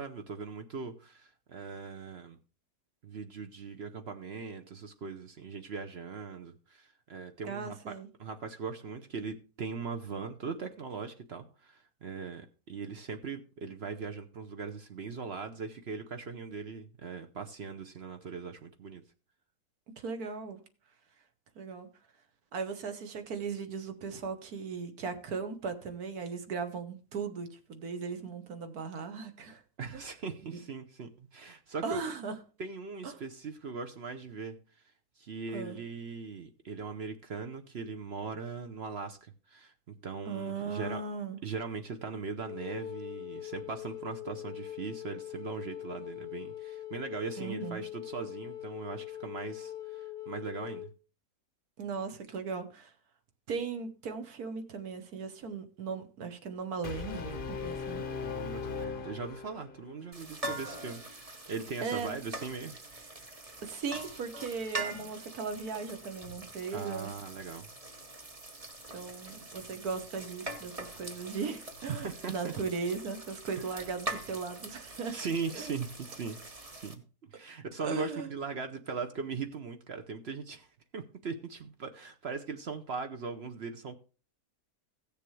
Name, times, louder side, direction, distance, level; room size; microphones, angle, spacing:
voice 1, 0.0-2.4 3.0-19.0 29.8-32.0 32.6-34.6 35.2-41.0 41.4-50.9 58.2-61.0 61.5-62.8 66.7-67.7 71.9-72.5 73.6-73.7 75.1-76.4 76.7-77.0 77.3-83.9, right 5 dB, 50° right, 0.8 m, -40 dB
voice 2, 7.5-8.1 20.0-20.6 21.6-21.9 22.5-29.6 29.9-30.0 30.5-30.6 31.8-32.3 33.0-33.1 35.5-35.8 40.2-41.4 47.4-47.8 51.8-52.9 53.5-58.0 61.8-62.2 63.6-67.1 68.9-75.2 75.5-75.8 77.8-78.3, right 5 dB, 65° right, 1.6 m, -37 dB
Wind instrument woodwind instrument, 42.4-50.9, left 13 dB, 80° left, 1.3 m, -42 dB
Brass instrument, 56.8-59.9, left 5 dB, 45° left, 0.8 m, -38 dB
sound 1, 60.1-76.9, right 2 dB, 25° right, 1.0 m, -43 dB
16.5 x 6.8 x 3.2 m
omnidirectional pair, 1.7 m